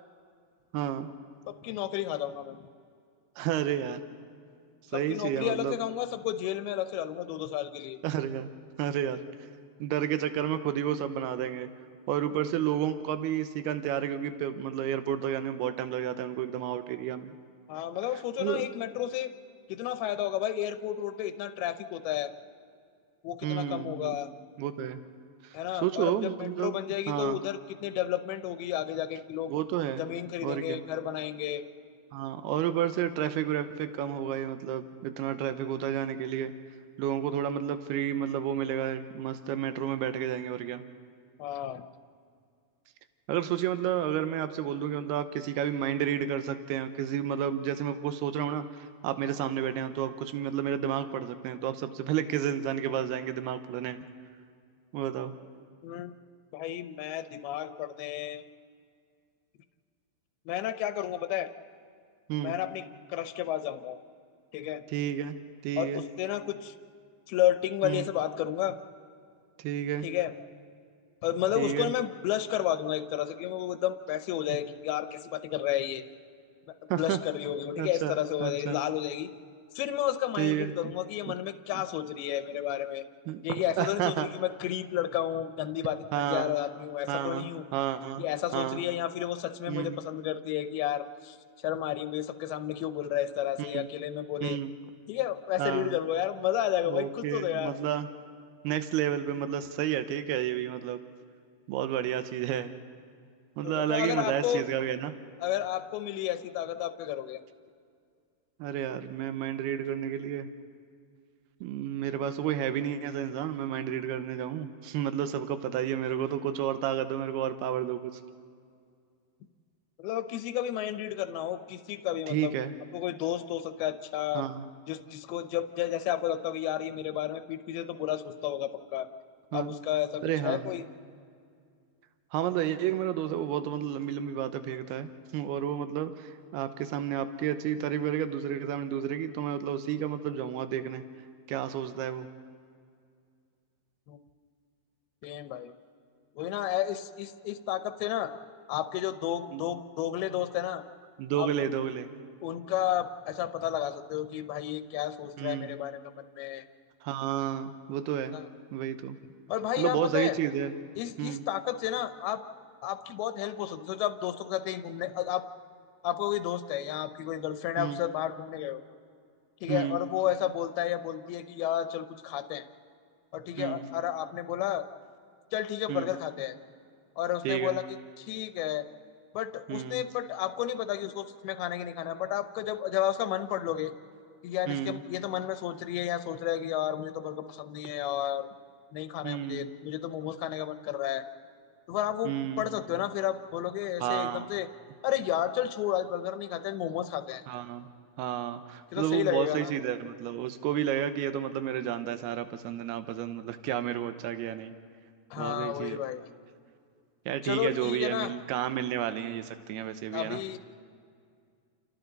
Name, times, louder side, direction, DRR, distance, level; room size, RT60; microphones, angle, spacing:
voice 1, 0.7-1.1 3.4-4.0 4.9-5.8 8.0-8.5 8.8-9.2 9.8-11.7 12.1-17.3 18.4-18.7 23.4-24.2 24.6-25.0 25.7-26.8 27.1-27.4 29.5-30.0 30.4-30.8 32.1-36.5 37.0-40.8 43.3-54.0 54.9-55.3 62.3-62.6 64.9-65.4 65.6-66.0 67.8-68.1 69.6-70.1 71.6-71.9 76.9-77.2 77.8-78.2 78.4-78.8 80.4-80.9 81.3-81.4 83.3-83.4 83.8-84.3 86.1-86.5 87.1-88.2 88.5-88.8 89.7-90.0 93.6-93.9 94.4-94.7 95.6-95.9 96.9-98.1 98.6-101.0 101.7-102.7 103.6-105.1 108.6-110.5 111.6-118.2 122.3-122.7 124.4-124.7 129.5-129.8 130.2-130.7 132.3-141.0 141.5-142.3 149.5-149.6 151.2-152.1 155.4-155.7 157.0-158.4 158.7-159.2 159.8-160.7 161.2-161.4 167.8-168.0 169.7-170.0 173.6-173.9 175.9-176.1 177.4-177.8 179.7-180.0 184.7-185.0 189.2-189.7 192.2-192.7 194.0-194.5 197.5-197.9 198.2-204.7 205.4-206.0 207.3-210.4, right 10 dB, 80° right, 10 dB, 2.8 m, -31 dB
voice 2, 1.5-2.6 4.9-8.0 17.7-19.3 19.7-22.3 23.2-24.3 25.5-29.5 30.0-31.6 41.4-41.8 55.8-56.1 56.5-58.4 60.5-61.5 62.4-62.8 63.1-64.0 64.5-64.8 65.8-66.7 67.3-68.8 70.0-70.3 71.2-76.0 76.7-79.3 79.8-83.0 83.4-87.6 88.2-91.4 91.6-94.6 95.1-97.8 103.6-104.6 105.4-107.4 120.0-122.5 122.9-124.4 124.9-129.1 129.5-130.8 144.1-144.2 145.2-145.7 146.3-148.3 148.7-150.8 151.4-151.7 152.4-156.6 158.3-158.4 159.5-160.4 161.0-162.4 162.8-165.4 166.0-168.8 169.6-172.6 173.3-174.8 175.5-176.6 177.2-177.8 178.2-178.9 179.3-183.9 184.4-188.5 188.9-191.2 191.9-194.7 195.0-197.4 198.9-199.7 205.3-206.2 207.4-208.3 210.1-210.6, left 12 dB, 80° left, 10 dB, 2.6 m, -32 dB
29.5 x 29.0 x 4.0 m, 2.2 s
omnidirectional pair, 4.6 m